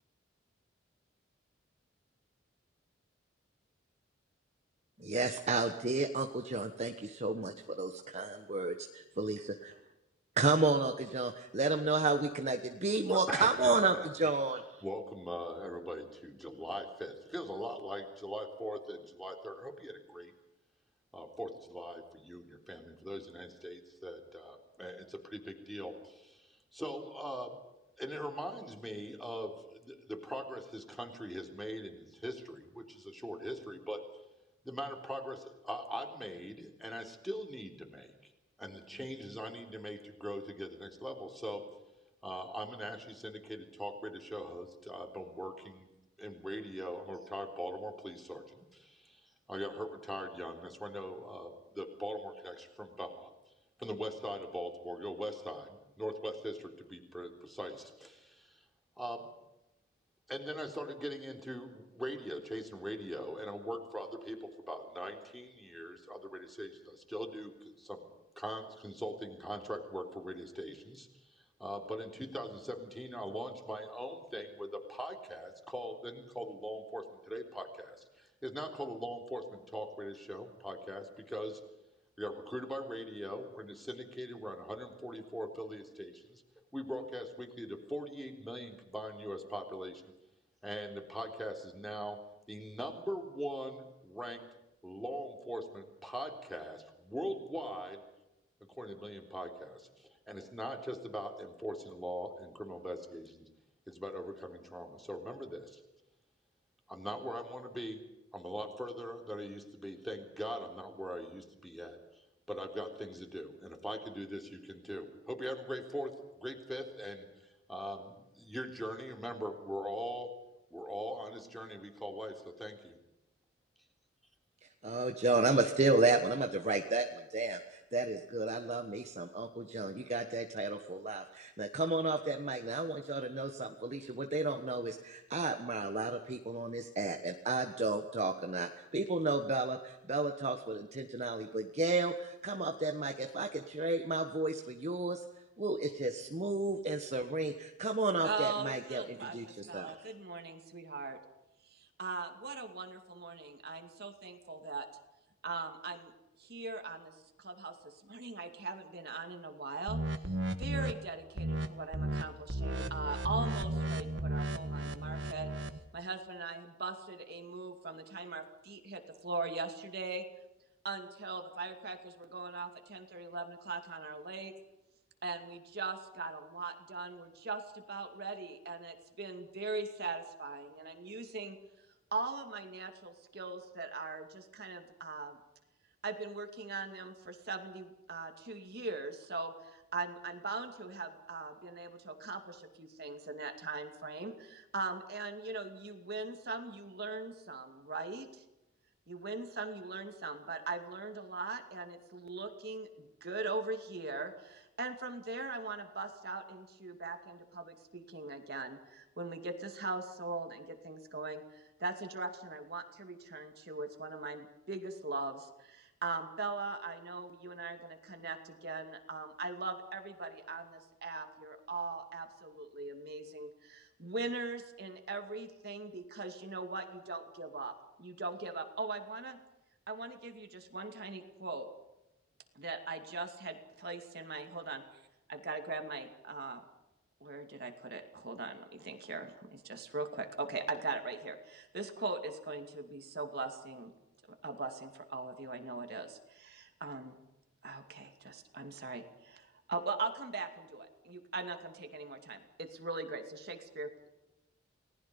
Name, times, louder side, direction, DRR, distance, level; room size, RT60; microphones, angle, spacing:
voice 1, 5.0-9.4 10.4-14.8 124.8-145.2 145.6-150.1, right 3 dB, 35° right, 6 dB, 1.3 m, -32 dB
voice 2, 13.1-14.1 14.8-20.3 21.1-27.6 28.0-34.0 34.6-38.3 38.6-41.7 42.2-45.9 46.2-49.0 49.5-53.3 53.8-58.6 59.0-59.3 60.3-68.1 68.4-71.1 71.6-81.6 82.2-86.4 86.7-90.1 90.6-92.2 92.5-94.5 94.8-98.0 98.7-103.5 103.9-105.8 106.9-108.0 108.3-112.0 112.5-117.3 117.7-120.3 120.7-123.0, equal, ahead, 3 dB, 3.6 m, -42 dB
voice 3, 148.2-151.2 151.7-154.9 155.4-155.9 156.6-160.0 160.3-165.5 165.9-170.2 170.8-174.5 175.2-181.6 182.1-185.4 186.0-198.4 199.1-227.7 228.0-229.4 229.9-231.7 232.5-235.0 235.3-236.6 237.2-243.9 244.4-247.2 247.6-253.9, right 3 dB, 60° right, 6 dB, 2.5 m, -40 dB
sound 1, 159.9-160.9 161.4-161.7 161.9-162.2 162.5-165.8, right 1 dB, 75° right, 1.7 m, -35 dB
30.0 x 19.5 x 5.4 m, 0.92 s
head